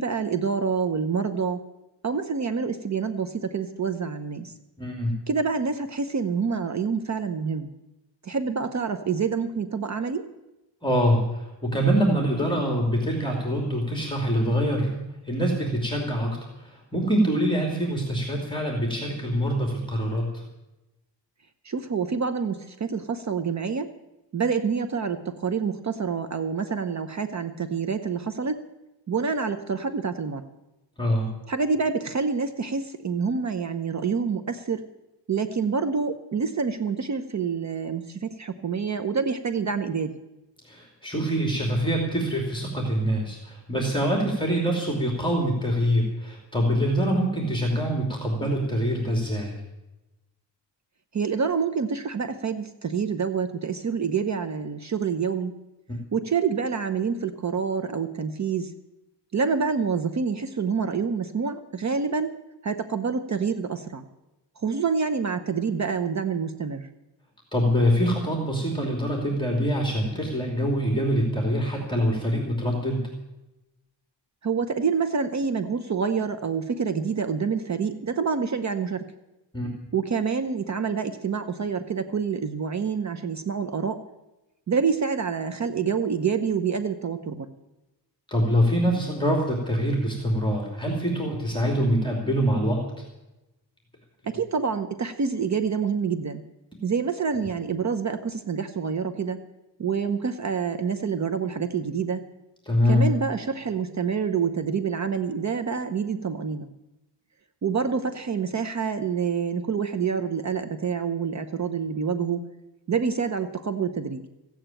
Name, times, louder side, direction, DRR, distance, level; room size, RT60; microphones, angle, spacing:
voice 1, 0.0-1.6 2.0-4.5 5.3-7.7 8.2-10.3 21.6-23.9 24.3-28.6 29.1-30.4 31.5-34.8 35.3-40.2 51.1-55.5 56.1-58.7 59.3-62.4 62.6-64.0 64.6-66.9 74.4-79.1 79.9-84.0 84.7-87.5 94.3-96.4 96.8-99.4 99.8-102.2 102.8-106.7 107.6-112.4 112.9-114.2, right 5 dB, 40° right, 10 dB, 0.8 m, -27 dB
voice 2, 4.8-5.2 10.8-14.9 15.2-20.4 31.0-31.3 40.6-49.6 55.9-56.0 67.5-73.0 79.5-79.7 88.3-92.9 102.6-103.1, equal, 10° left, 1 dB, 2.6 m, -24 dB
15.5 x 9.0 x 8.9 m, 0.99 s
wide cardioid pair, 125°, 44 cm